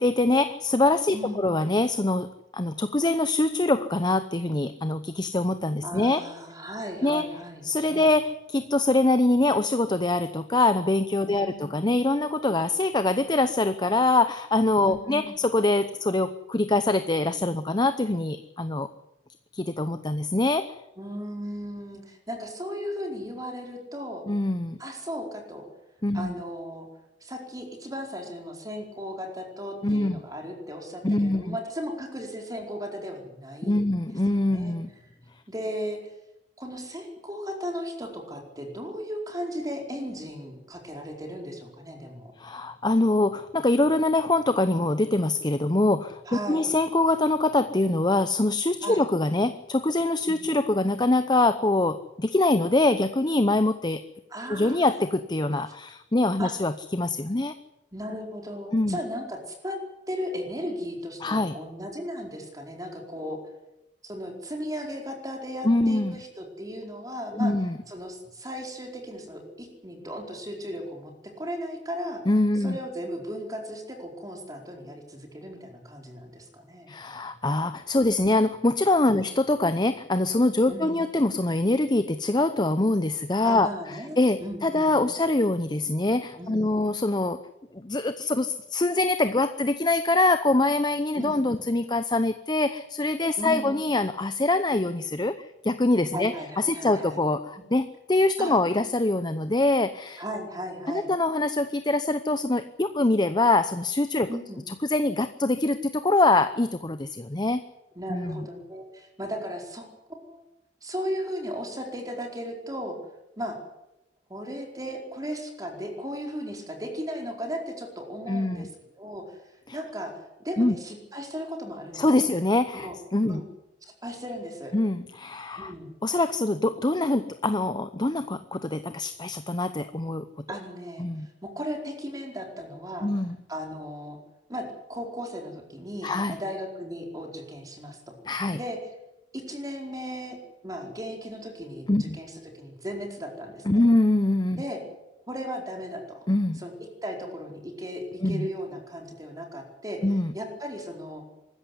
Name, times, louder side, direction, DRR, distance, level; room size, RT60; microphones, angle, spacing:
voice 1, 0.0-6.2 7.0-7.2 7.6-18.9 19.5-20.8 24.3-24.8 26.0-26.3 29.8-30.2 31.0-31.6 33.6-34.9 42.4-46.2 46.5-54.0 54.5-57.5 58.7-59.0 61.2-61.5 65.6-66.2 67.3-67.8 72.3-72.8 76.9-83.7 84.2-87.4 87.7-95.3 95.6-96.3 96.6-100.2 100.9-104.3 104.8-107.6 108.1-108.4 118.3-118.7 120.6-120.7 121.9-123.4 124.7-125.7 126.0-130.2 131.0-131.3 133.0-133.4 136.0-136.3 138.3-138.6 141.9-142.2 143.7-144.6 146.3-146.6 148.2-148.5 150.0-150.3, left 2 dB, 25° left, 11 dB, 0.7 m, -24 dB
voice 2, 1.1-1.5 5.8-8.0 11.3-11.6 14.8-15.4 21.0-24.2 24.8-25.7 26.1-26.9 27.2-33.9 34.3-34.7 35.5-36.1 36.6-42.3 46.2-46.7 48.8-49.0 50.3-50.4 54.3-55.0 56.4-56.5 57.9-59.8 60.1-63.4 64.0-67.5 67.9-71.1 71.4-72.2 72.6-76.9 79.1-79.3 80.7-81.0 83.4-85.2 86.4-86.9 91.1-91.7 93.4-93.8 96.1-97.2 97.6-97.7 98.4-98.6 100.2-101.1 104.3-104.6 107.9-110.4 110.8-113.0 113.4-113.6 114.3-118.7 119.0-120.1 120.4-122.3 122.7-122.9 123.3-123.4 124.0-124.7 125.5-125.9 130.5-133.1 133.5-134.2 134.5-138.1 138.5-138.9 139.3-140.4 140.6-143.9 144.6-144.8 145.3-146.3 146.6-146.7 147.0-150.0 150.3-151.2, equal, 20° right, 2 dB, 4.6 m, -36 dB
24.5 x 14.0 x 9.9 m, 0.93 s
head